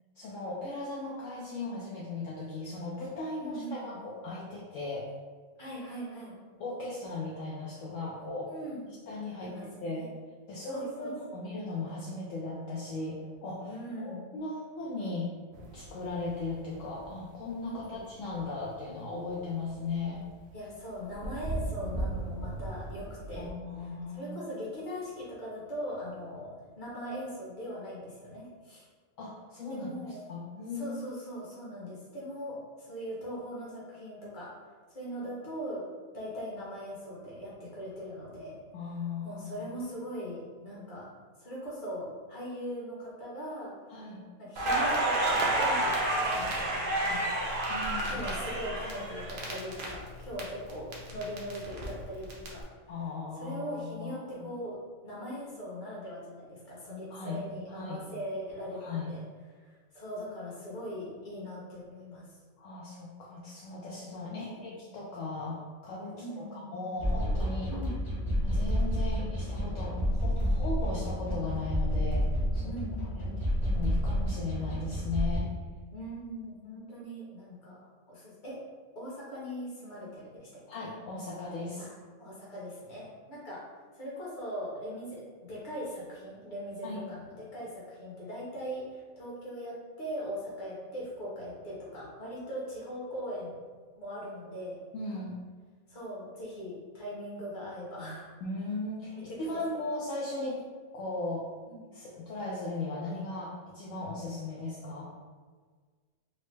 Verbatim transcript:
そのオペラ座の怪人を初めて見たとき、その舞台の下がこう開いてて、オーケストラみたいな人がこう、うん。下に入っいますてて、ね。で、そういうそうそうそう。のを見るのも初めてだったし、あ、うん。こんな風に作られてるっていうか、あ、こんな形なんだっていうのは覚えてますね。いや、そう、生演奏なのもまた良くあて、それこそ劇団四季とかだと、あの、生演奏ではないんですよね。あ、そうでなんですも、か。うそうそん。うそう、そうなんです。でも、そういう東宝の作品とか、そういうのだと、大体生演奏でやってくれてるので、もうそれもあすごい、なんか、それこそ俳優の方が、あ、はい。なんか日の丸とかを歌うんですけど、うん。今日はすごい跳ねて歌ったりとか、今日は結構ノリノリで歌ったりとか、あそれを日によってあ、こう、生演奏ならではじゃないですか。それ、それはい、に合わはい、せられるので、はい。そうだからすごいいいなって思います。ああ、そっか。そう、私の演劇とか歌舞伎とうん。かも本当に全然したこと、ほぼ、ほぼしたことがないので、そういうのうん。はやってみてもいいかもしれないですね。うん、本当になんかおすす、え、大阪に住まれてるんでしたっはい、け？大阪であ、す。大阪ですね。なんか、それこそ、レミゼ、でかい作品、レミゼとはい。かのでかい作品って大体東京やって、大阪やって、福岡やってとか、割と地方公演もあるので、うん。そう、ぜひタイミングが合えば うーん。見て一ください。番こう最初にこうん。うすトライするには何が一番おすすめですか？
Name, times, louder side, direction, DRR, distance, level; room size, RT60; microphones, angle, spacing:
voice 1, 0.2-5.1 6.6-8.5 9.1-10.1 10.5-15.3 15.7-20.2 23.4-24.4 29.2-29.9 30.3-31.0 38.7-39.7 43.9-44.2 47.7-48.2 52.9-54.3 57.1-57.4 57.7-58.0 58.7-59.1 62.6-67.8 68.4-72.2 72.5-72.7 73.0-75.5 80.7-81.9 86.8-87.1 94.9-95.4 98.4-100.6 100.9-101.5 101.9-105.1, left 3 dB, 70° left, -5 dB, 0.9 m, -37 dB
voice 2, 3.4-4.0 5.6-6.3 8.4-8.8 9.4-10.1 10.6-11.4 13.6-14.2 17.6-18.0 20.5-23.5 24.1-28.9 29.7-30.3 30.8-34.5 34.9-35.8 36.1-38.6 39.2-41.0 41.4-43.7 44.4-47.4 48.1-52.6 53.3-54.7 55.0-59.2 59.6-62.3 64.3-64.7 66.2-66.8 67.7-68.0 72.6-73.4 75.9-78.6 78.9-80.5 81.8-81.9 82.2-83.6 84.0-85.2 85.5-93.5 93.9-94.8 95.9-98.3 99.1-99.8 101.7-101.9, equal, 35° left, -7 dB, 1.1 m, -40 dB
sound 1, 15.5-23.5, right 2 dB, 75° right, 1.0 m, -40 dB
Crackle, 44.6-50.4 50.7-52.5, right 1 dB, 50° right, 0.6 m, -30 dB
sound 2, 67.0-75.4, equal, 20° left, 0.8 m, -30 dB
4.1 x 2.0 x 3.2 m, 1.5 s
omnidirectional pair, 1.5 m